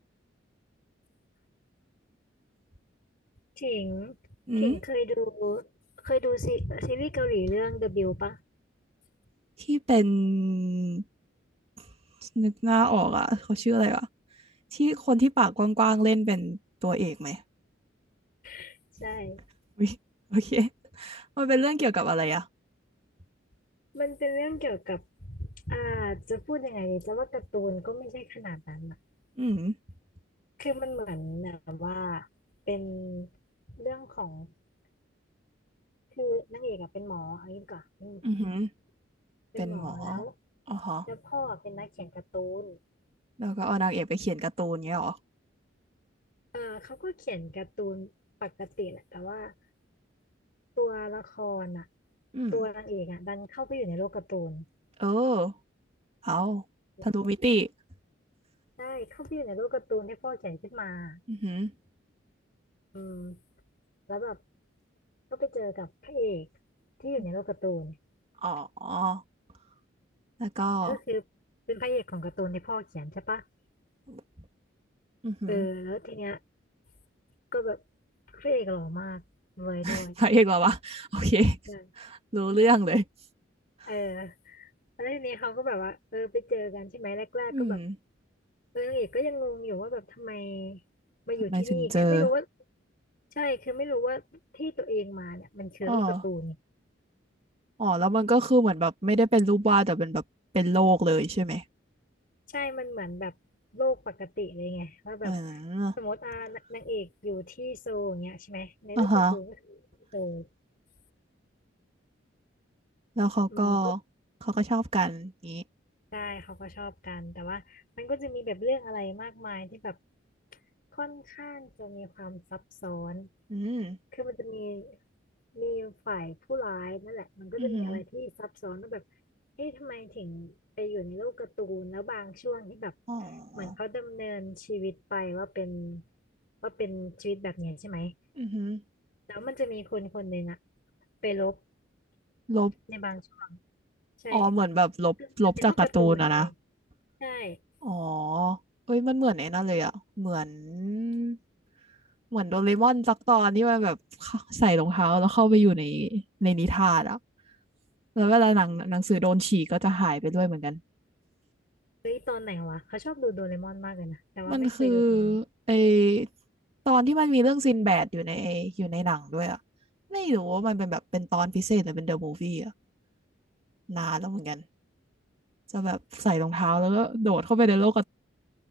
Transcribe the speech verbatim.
ถิงถิงเคยดูเคยดูซีซีรีส์เกาหลีเรื่อง เดอะ บิล ปะที่เป็นนึกหน้าออกอ่ะเขาชื่ออะไรวะที่คนที่ปากกว้างๆเล่นเป็นตัวเอกไหมใช่อุ๊ยโอเคมันเป็นเรื่องเกี่ยวกับอะไรอ่ะมันเป็นเรื่องเกี่ยวกับอ่าจะพูดยังไงดีจะว่าการ์ตูนก็ไม่ใช่ขนาดนั้นอะอืมคือมันเหมือนแบบว่าเป็นเรื่องของคือนางเอกอะเป็นหมอเอางี้ดีกว่อนอืมอือหือเป็นหมอเป็นหมอแล้วอ๋อฮะแล้วพ่อเป็นนักเขียนการ์ตูนแล้วก็เอานางเอกไปเขียนการ์ตูนเงี้ยเหรอเออเขาก็เขียนการ์ตูนปกติแหละแต่ว่าตัวละครอะอืมตัวนางเอกอะดันเข้าไปอยู่ในโลกการ์ตูนเออเอาทะลุมิติใช่เข้าไปอยู่ในโลกการ์ตูนที่พ่อเขียนขึ้นมาอือหืออืมแล้วแบบก็ไปเจอกับพระเอกที่อยู่ในโลกการ์ตูนอ๋อแล้วก็ก็คือเป็นพระเอกของการ์ตูนที่พ่อเขียนใช่ปะอือหือเออแล้วทีเนี้ยก็แบบพระเอกหล่อมากรวยด้วยพระเอกเหรอวะโอเคใช่รู้เรื่องเลยเออแล้วทีนี้เขาก็แบบว่าเออไปเจอกันใช่ไหมแรกๆอืมก็แบบเออนางเอกก็ยังงงอยู่ว่าแบบทำไมมาอยู่ทำไมที่นี่ถึงเจอคือไม่รู้ว่าใช่คือไม่รู้ว่าที่ตัวเองมาเนี่ยมันคืออ๋อโลกการ์ตูนไงอ๋อแล้วมันก็คือเหมือนแบบไม่ได้เป็นรูปวาดแต่เป็นแบบเป็นโลกเลยใช่ไหมใช่มันเหมือนแบบโลกปกติเลยไงว่าแบอ่บสามมติอ่านางเอกอยู่ที่โซลอย่างเงี้ยใช่ไหมในโลกกาอ่าฮะร์ตูนก็คือโซลแล้วเขาก็อืมก็เขาก็ชอบกันนี้ใช่เขาก็ชอบกันแต่ว่ามันก็จะมีแบบเรื่องอะไรมากมายที่แบบค่อนข้างจะมีความซับซ้อนอืมคือมันจะมีมีฝ่ายผู้ร้ายนั่นแหละมันก็จะมีอือหืออะไรที่ซับซ้อนว่าแบบเอ๊ะทำไมถึงไปอยู่ในโลกการ์ตูนแล้วบางช่วงที่แบบอ๋เหมือนอเขาดำเนินชีวิตไปว่าเป็นว่าเป็นชีวิตแบบเนี้ยใช่ไหมอือหือแล้วมันจะมีคนคนหนึ่งอะไปลบลบในบางช่วงใช่อ๋อเหมือนแบบลบลบจากการ์ในโลกการ์ตูนอะนะตูนเลยใช่อ๋อเอ้ยมันเหมือนไอ้นั่นเลยอะเหมือนเหมือนโดเรมอนสักตอนที่มันแบบใส่รองเท้าแล้วเข้าไปอยู่ในในนิทานอะแล้วเวลาหนังหนังสือโดนฉีกก็จะหายไปด้วยเหมือนกัน เฮ้ยตอนไหนวะเขาชอบดูโดเรมอนมากเลยนะแต่ว่าไม่เคมันคือยดูตอนนี้ไอตอนที่มันมีเรื่องซินแบดอยู่ในอยู่ในหนังด้วยอะไม่รู้ว่ามันเป็นแบบเป็นตอนพิเศษหรือเป็นเดอะมูฟวี่อะนานแล้วเหมือนกันจะแบบใส่รองเท้าแล้วก็โดดเข้าไปในโลก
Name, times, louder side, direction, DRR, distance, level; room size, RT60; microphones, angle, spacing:
voice 1, 3.6-4.2 4.6-5.7 6.0-8.4 18.4-18.7 19.0-19.4 23.9-29.0 30.6-32.3 32.7-33.3 33.8-34.5 36.2-38.3 39.5-40.3 41.1-42.8 46.5-48.1 48.4-49.5 50.8-51.9 52.5-54.6 57.2-57.3 58.8-61.2 62.9-63.4 64.1-64.4 65.3-66.5 67.0-68.0 70.9-71.2 71.7-73.4 75.5-76.4 77.5-77.8 78.3-79.2 79.6-80.2 81.7-81.8 83.9-84.7 85.0-87.8 88.7-90.8 91.3-92.4 93.4-96.6 102.5-103.3 103.7-105.3 106.0-109.5 110.1-110.5 113.5-113.9 116.1-120.0 120.9-123.3 124.1-125.0 125.5-129.0 129.6-132.9 133.5-136.0 136.6-138.1 139.3-140.6 141.2-141.6 142.9-143.6 144.2-144.5 145.4-146.5 147.2-147.6 162.0-165.4, left 1 dB, 50° left, 6.5 m, -33 dB
voice 2, 4.5-4.8 9.6-11.0 12.2-14.1 14.7-17.4 19.8-20.0 20.3-20.7 21.0-22.5 29.4-29.7 38.2-38.7 39.6-40.2 40.7-41.1 43.4-45.2 52.3-52.6 55.0-55.5 56.2-56.6 57.0-57.7 61.3-61.7 68.4-69.2 70.4-71.0 74.1-74.2 75.2-75.7 79.8-81.6 82.0-83.0 83.8-83.9 87.5-88.0 91.5-92.3 95.9-96.2 97.8-100.2 100.5-101.6 105.2-105.9 109.0-109.4 113.2-114.0 114.4-115.6 123.5-124.0 127.6-128.0 133.1-133.7 138.4-138.8 142.5-142.7 144.3-146.5 147.8-148.6 148.9-151.4 152.3-157.2 158.2-160.8 164.5-166.3 166.9-169.6 170.1-172.7 173.9-174.6 175.7-178.0, right 2 dB, 30° right, 2.6 m, -25 dB
open air
head